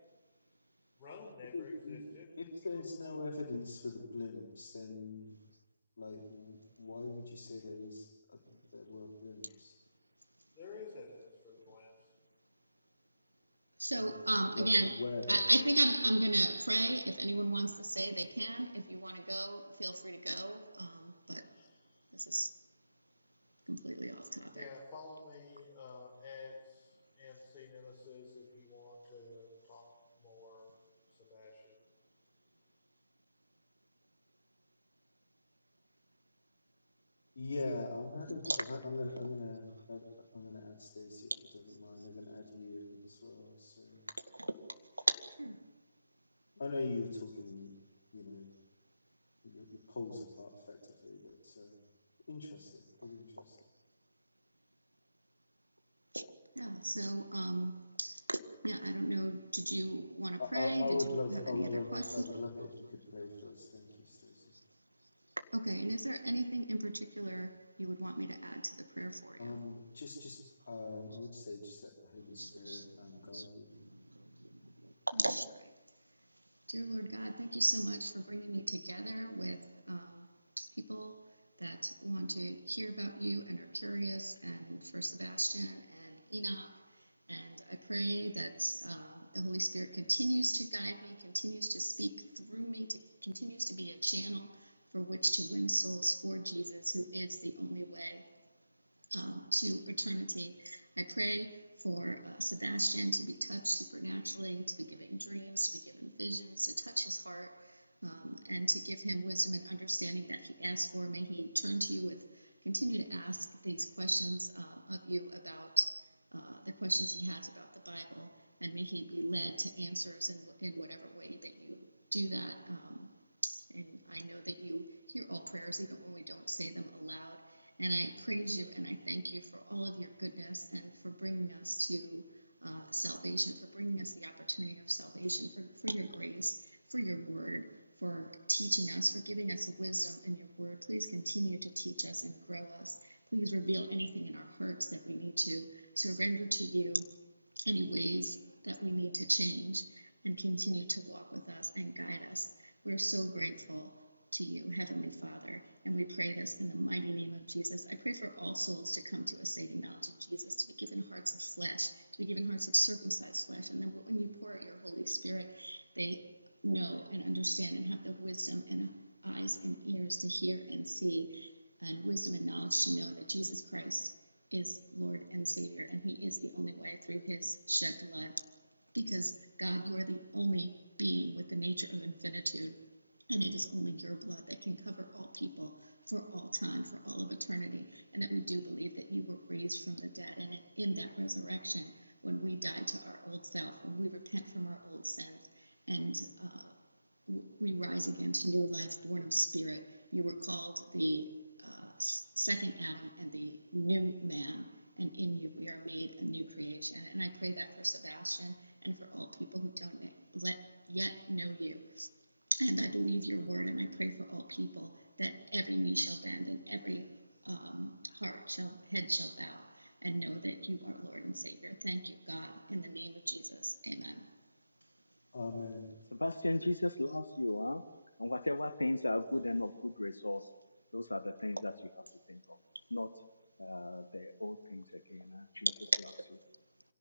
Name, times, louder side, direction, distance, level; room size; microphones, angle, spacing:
voice 1, 1.0-2.3 9.4-9.6 10.5-12.1 21.3-22.0 24.5-29.9 30.2-30.6 31.1-31.7, left 4 dB, 25° left, 6.4 m, -52 dB
voice 2, 1.5-2.0 2.4-5.3 6.0-9.7 13.9-14.2 14.5-15.4 37.3-40.0 40.3-44.0 46.6-47.7 48.1-48.5 49.4-51.8 52.3-53.6 60.4-61.9 62.1-64.4 69.4-70.4 70.7-73.7 225.3-225.9, left 3 dB, 60° left, 3.5 m, -42 dB
voice 3, 13.8-15.0 15.3-21.5 22.1-22.5 23.7-24.6 38.5-38.6 44.4-44.5 45.1-45.6 56.1-56.3 56.6-61.0 61.3-62.0 65.5-69.6 72.4-72.9 73.3-73.5 75.1-75.5 76.7-79.6 79.9-80.3 80.6-81.2 81.6-86.8 87.3-94.6 94.9-98.2 99.1-107.6 108.0-112.2 112.7-116.0 116.3-118.3 118.6-121.8 122.1-123.1 123.4-124.8 125.1-127.5 127.8-132.2 132.6-136.6 136.9-137.7 138.0-143.0 143.3-145.7 146.0-147.0 147.6-148.4 148.6-149.9 150.2-152.5 152.8-153.9 154.3-166.3 166.6-168.9 169.2-171.5 171.8-174.1 174.5-178.4 178.9-182.8 183.3-185.8 186.1-191.9 192.2-195.4 195.9-196.7 197.3-201.3 201.6-204.7 205.0-208.6 208.8-212.1 212.5-214.9 215.2-217.1 217.5-217.9 218.2-219.7 220.0-224.3, right 1 dB, 85° right, 2.0 m, -37 dB
voice 4, 226.1-227.8 228.2-230.5 230.9-231.7 232.3-232.4 232.9-233.1 233.6-234.8 235.1-235.7, left 1 dB, 80° left, 1.3 m, -35 dB
25.5 x 17.5 x 9.4 m
figure-of-eight pair, 135°, 0 cm